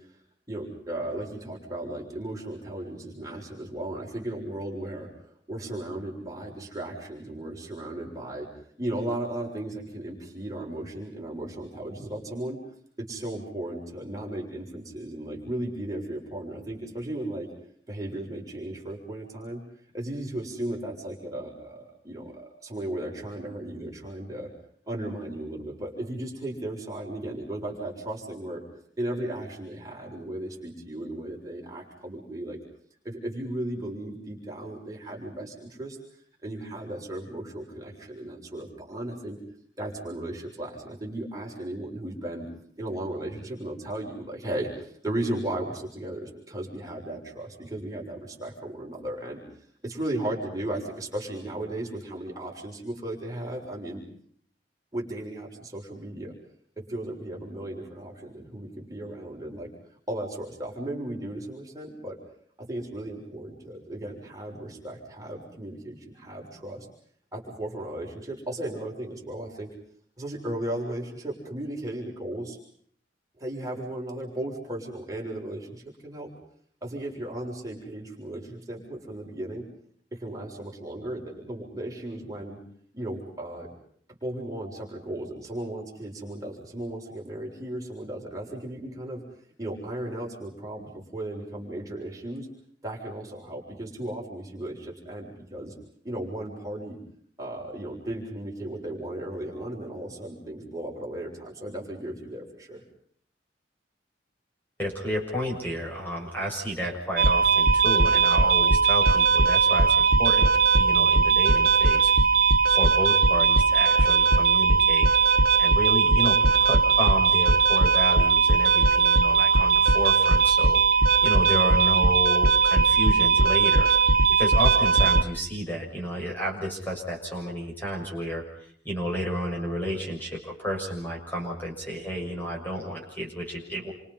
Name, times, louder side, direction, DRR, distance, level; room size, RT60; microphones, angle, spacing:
voice 1, 0.5-5.1 5.5-8.5 8.8-12.6 13.0-17.5 17.9-19.6 19.9-24.5 24.9-28.6 29.0-32.6 33.0-36.0 36.4-39.4 39.8-42.5 42.8-49.4 49.8-54.0 54.9-56.3 56.8-59.7 60.1-62.1 62.6-66.9 67.3-69.7 70.2-72.6 73.4-76.3 76.8-79.6 80.2-82.6 82.9-83.7 84.2-89.2 89.6-92.5 92.8-95.7 96.0-97.0 97.4-102.8, right 1 dB, 20° right, -2 dB, 6.7 m, -35 dB
voice 2, 104.8-110.5 110.8-112.1 112.7-115.1 115.6-120.8 121.2-123.9 124.3-128.4 128.9-133.9, equal, 10° left, -1 dB, 6.9 m, -31 dB
sound 1, 107.2-125.2, right 4 dB, 55° right, 2.1 m, -19 dB
29.5 x 26.5 x 5.7 m, 0.63 s
head